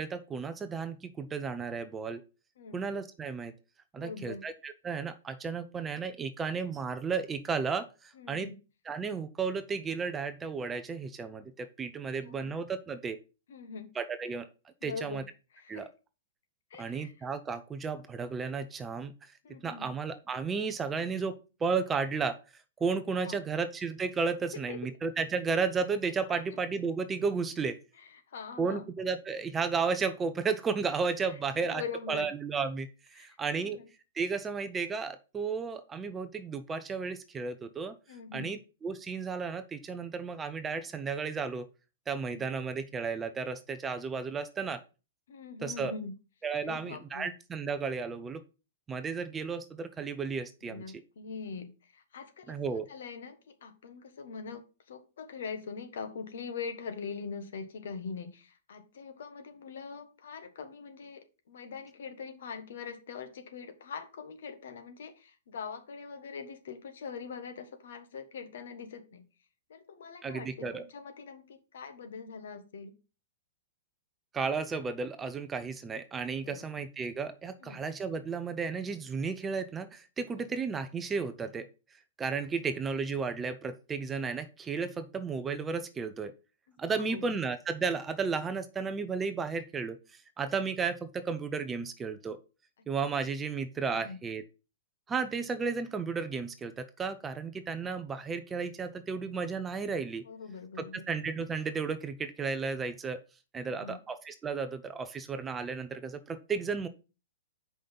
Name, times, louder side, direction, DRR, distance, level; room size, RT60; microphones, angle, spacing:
voice 1, 0.0-2.2 2.7-3.5 3.9-8.5 8.9-13.2 13.9-14.5 14.8-15.2 15.7-15.9 16.8-19.3 19.6-21.4 21.6-22.4 22.8-27.8 28.6-31.8 32.1-33.8 34.1-38.0 38.3-41.7 42.1-44.8 45.6-45.9 46.4-48.4 48.9-50.8 52.5-52.9 70.2-70.8 74.3-81.7 82.2-86.3 86.8-92.4 92.9-94.4 95.1-100.2 100.8-103.2 103.5-106.9, right 5 dB, 10° right, 10 dB, 0.5 m, -33 dB
voice 2, 4.0-4.4 8.2-8.6 12.2-12.5 13.5-13.9 14.8-15.2 15.5-15.9 16.7-17.1 19.4-19.9 23.2-23.4 24.5-24.8 26.3-26.4 28.3-28.8 31.6-32.3 33.2-33.9 38.1-38.5 42.2-42.4 45.3-46.2 46.6-47.3 50.6-69.2 69.7-73.0 76.4-76.7 77.6-77.9 80.4-80.5 82.4-82.7 86.7-87.4 92.8-92.9 93.8-94.2 100.2-101.1 103.6-104.0, left 5 dB, 70° left, 8 dB, 1.5 m, -43 dB
6.0 x 5.2 x 5.4 m, 0.32 s
hypercardioid pair, 170°, 0 cm